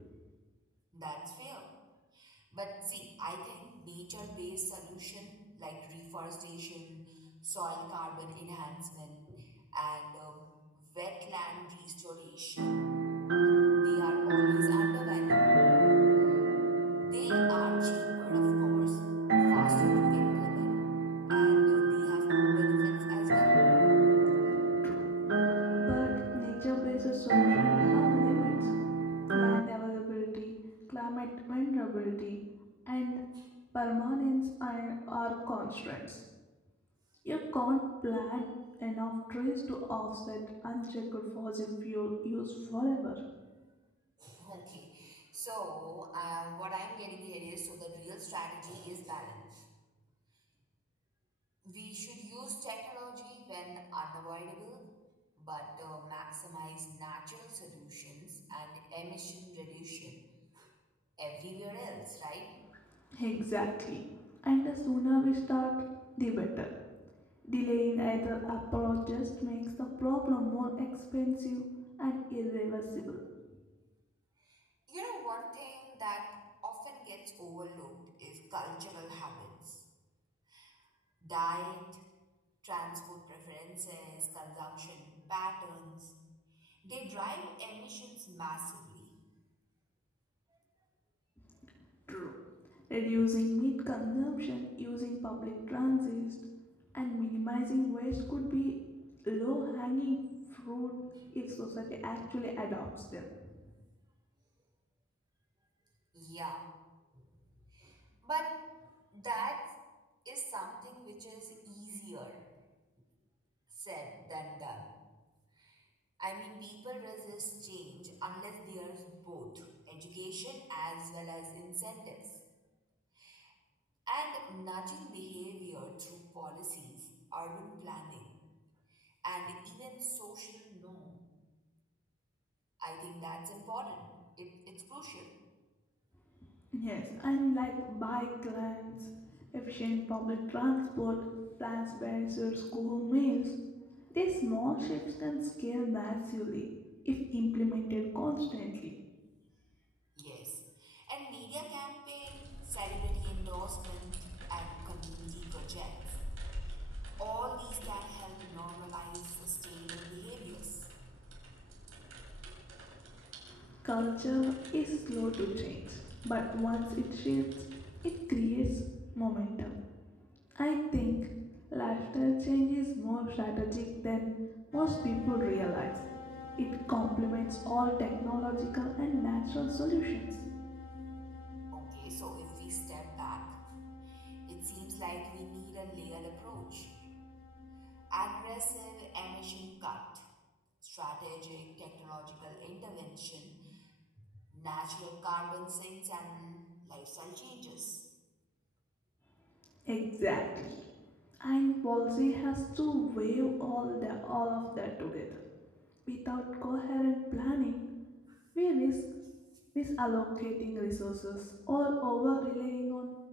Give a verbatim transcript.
That's fair. But see, I think nature based solution like reforestation, soil carbon enhancement, and um, wetland restoration, they are always undervalued. They are cheaper, of course, faster to implement, and uh, they have more benefits as well. True, but nature-based solutions have limits. Land availability, climate vulnerability, and permanence are, are constraints. You can't plant enough trees to offset unchecked fossil fuel use forever. Okay, so uh, what I'm getting here is so the real strategy is balance. We should use technology when unavoidable, but uh, maximize natural solutions and emission reduction everywhere else, right? Exactly. And the sooner we start, the better. Delaying either approach just makes the problem more expensive and irreversible. You know, one thing that often gets overlooked is cultural habits, diet, transport preferences, consumption patterns. They drive emissions massively. True. Reducing meat consumption, using public transit, and minimizing waste could be low hanging fruit if society actually adopts them. Yeah, but that is something which is easier said than done. I mean, people resist change unless there's both education as well as incentives. And nudging behavior through policies, urban planning, and even social norm, I think that's important. It, it's crucial. Yes, and like bike lanes, efficient public transport, plants-based school meals, these small shifts can scale massively if implemented constantly. Yes. And media campaign, celebrity endorsement, and community projects. All these can help normalize sustainable behaviors. Culture is slow to change, but once it shifts, it creates momentum. I think lifestyle change is more strategic than most people realize. It complements all technological and natural solutions. Okay, so if we step back, it seems like we need a layered approach. Aggressive emission cut, strategic technological intervention, natural carbon sinks, and lifestyle changes. Exactly. And policy has to weave all, the, all of that together. Without coherent planning, we risk misallocating resources or over relying on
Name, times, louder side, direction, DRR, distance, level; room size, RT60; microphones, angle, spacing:
voice 1, 0.9-1.7 2.1-10.5 10.7-12.9 13.7-15.5 16.2-16.4 17.0-19.0 19.5-20.9 21.3-23.6 33.3-33.4 44.2-49.7 51.6-54.9 55.4-60.2 60.5-60.7 61.2-62.5 74.4-79.8 80.5-80.8 81.2-82.0 82.6-86.1 86.6-89.1 90.5-90.6 101.1-101.2 106.1-106.7 107.1-107.3 107.7-109.7 110.2-112.4 113.8-114.9 115.6-115.9 116.2-122.3 123.1-123.5 124.1-128.4 128.9-131.2 132.8-135.3 150.2-156.2 156.6-156.8 157.2-160.8 181.7-183.8 184.0-187.1 187.8-190.3 190.8-193.9 194.5-198.0 208.3-208.4, right 2 dB, 20° right, 0 dB, 5.9 m, -44 dB
sound 1, 12.6-29.6, right 3 dB, 65° right, 1.1 m, -27 dB
voice 2, 25.8-28.7 29.3-30.5 30.9-32.4 32.9-33.2 33.7-36.2 37.2-38.5 38.8-43.1 63.1-64.0 64.4-65.7 66.2-66.7 67.5-71.6 72.0-73.2 92.1-92.4 92.9-96.3 96.9-98.7 99.2-100.2 100.5-101.0 101.3-103.3 136.7-139.1 139.5-141.2 141.6-143.5 144.1-146.6 147.0-148.9 163.5-167.6 168.3-168.8 169.1-169.7 170.6-171.2 171.7-174.3 174.7-175.9 176.6-180.3 199.8-200.8 201.4-205.4 206.1-207.8 208.5-209.0 209.7-213.1, equal, 10° left, -2 dB, 3.2 m, -34 dB
sound 2, 152.2-168.2, equal, 85° right, 7.1 m, -45 dB
sound 3, 174.7-189.6, left 3 dB, 55° left, 6.1 m, -46 dB
28.5 x 23.5 x 5.3 m, 1.2 s
head